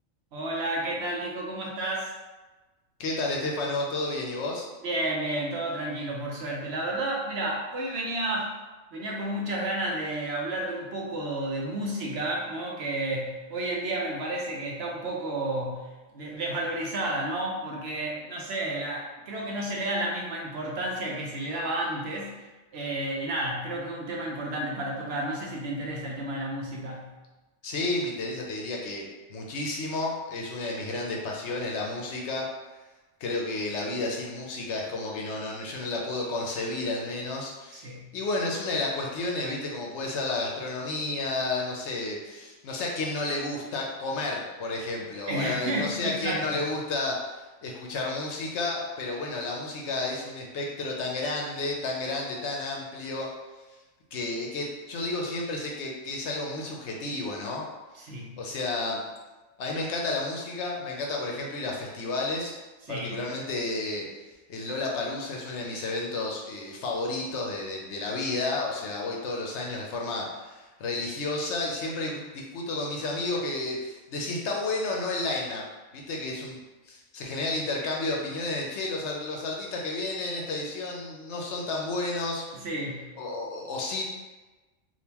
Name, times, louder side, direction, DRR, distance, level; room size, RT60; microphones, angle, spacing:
voice 1, 0.3-2.1 4.8-8.6 8.9-15.8 16.1-22.4 22.7-27.1 37.7-38.1 45.3-46.6 57.9-58.4 62.9-63.2 82.5-83.1, right 1 dB, 60° right, -2 dB, 0.8 m, -31 dB
voice 2, 3.0-4.7 27.6-32.5 33.2-53.3 54.1-57.6 58.4-59.0 59.6-62.6 62.9-64.1 64.5-75.6 75.9-76.6 76.9-82.5 83.2-84.0, left 2 dB, 65° left, -1 dB, 0.8 m, -31 dB
3.5 x 2.5 x 2.8 m, 1.2 s
omnidirectional pair, 1.4 m